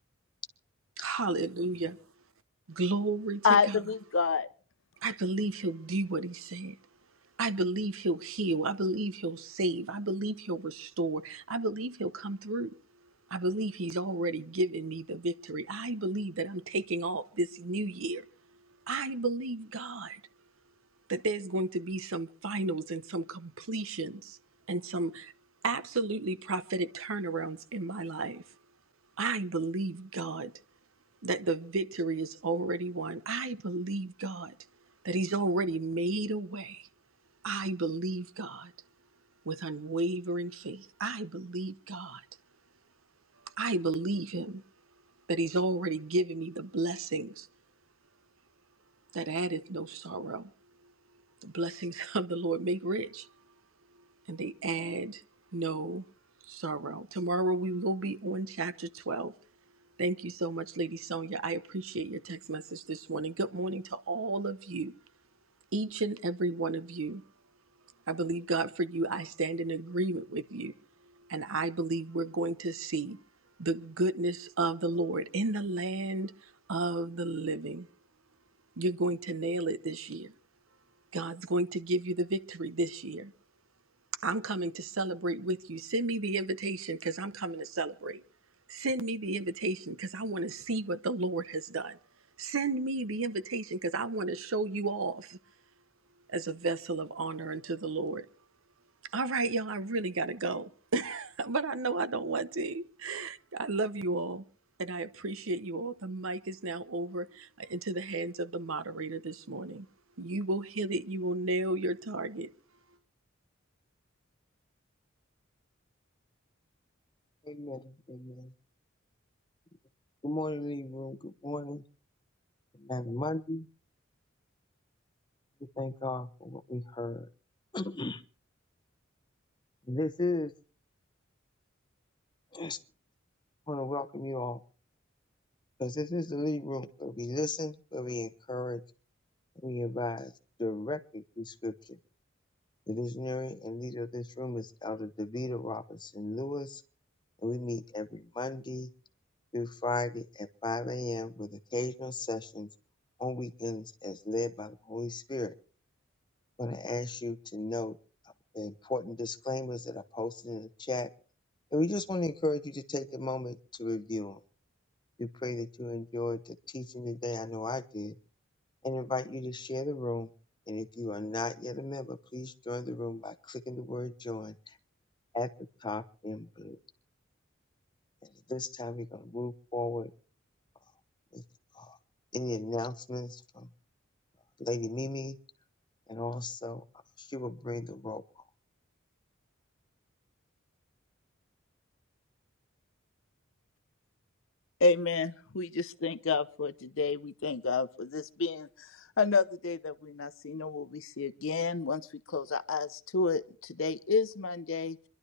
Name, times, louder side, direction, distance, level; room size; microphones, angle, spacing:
voice 1, 1.0-2.0 2.7-3.8 5.0-6.7 7.4-12.7 13.3-18.2 18.9-20.2 21.1-24.4 24.7-25.3 25.6-28.4 29.2-30.5 31.2-34.5 35.0-36.9 37.4-38.7 39.4-42.2 43.6-44.6 45.3-47.5 49.1-50.5 51.4-53.3 54.3-55.2 55.5-56.1 56.5-59.3 60.0-64.9 65.7-67.2 68.1-70.7 71.3-73.2 73.6-77.9 78.8-80.3 81.1-83.3 84.2-88.2 88.7-92.0 92.4-95.4 96.3-98.3 99.1-104.4 104.8-109.9 110.2-112.5, right 2 dB, 85° right, 0.9 m, -32 dB
voice 2, 3.4-4.5 194.8-198.9 199.2-205.0, left 4 dB, 75° left, 0.7 m, -29 dB
voice 3, 117.4-118.5 120.2-121.8 122.7-123.7 125.8-127.3 127.7-128.2 129.9-130.5 132.5-132.8 133.7-134.6 135.8-138.8 139.6-140.3 140.6-142.0 142.9-146.8 147.4-148.9 149.5-152.7 153.2-155.5 156.6-158.0 158.5-161.1 161.7-164.4 165.2-168.2 168.8-170.3 170.7-174.8 175.3-176.8 178.2-180.1 181.3-181.4 181.7-182.0 182.3-183.7 184.6-185.4 186.1-186.8 187.2-188.4, left 2 dB, 20° left, 0.8 m, -35 dB
27.0 x 11.5 x 3.3 m
head